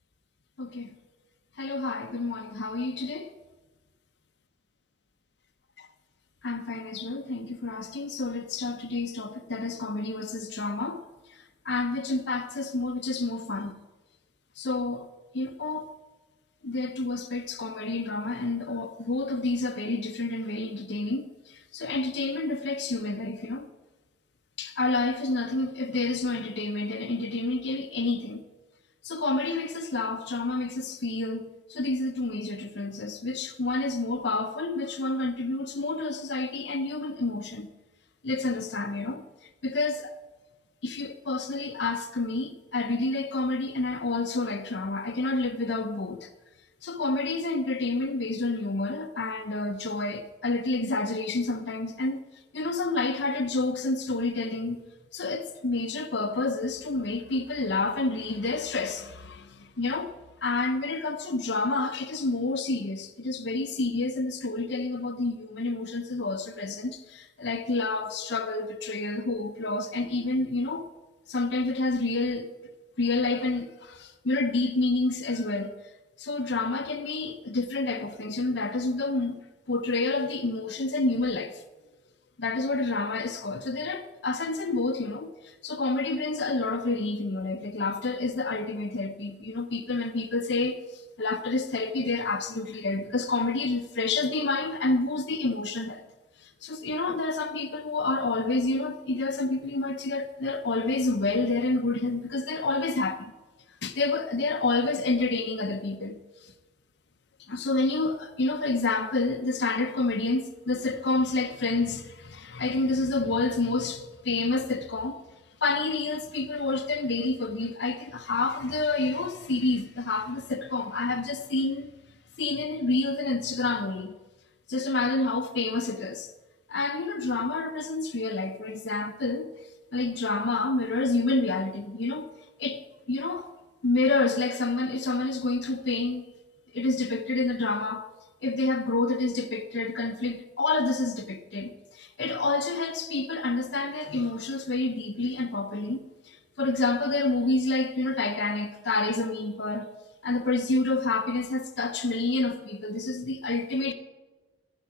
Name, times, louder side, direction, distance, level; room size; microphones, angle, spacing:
voice 1, 0.6-0.9 1.6-3.3 6.4-11.1 11.7-13.8 14.6-15.1 15.3-15.9 16.6-21.3 21.5-23.7 24.6-28.4 29.0-37.7 38.2-39.2 39.6-40.1 40.8-46.3 46.8-52.2 52.5-54.8 55.1-60.1 60.4-70.8 71.3-72.5 73.0-75.7 76.2-79.4 79.7-81.6 82.4-90.9 91.2-96.0 96.6-103.3 103.8-106.2 106.4-106.5 107.5-115.2 115.6-121.9 122.4-124.1 124.7-126.3 126.7-129.5 129.9-132.3 132.6-132.8 133.1-133.5 133.8-136.3 136.7-138.1 138.4-146.0 146.3-149.9 150.2-153.9, left 3 dB, 60° left, 0.7 m, -29 dB
11.0 x 10.5 x 4.8 m
head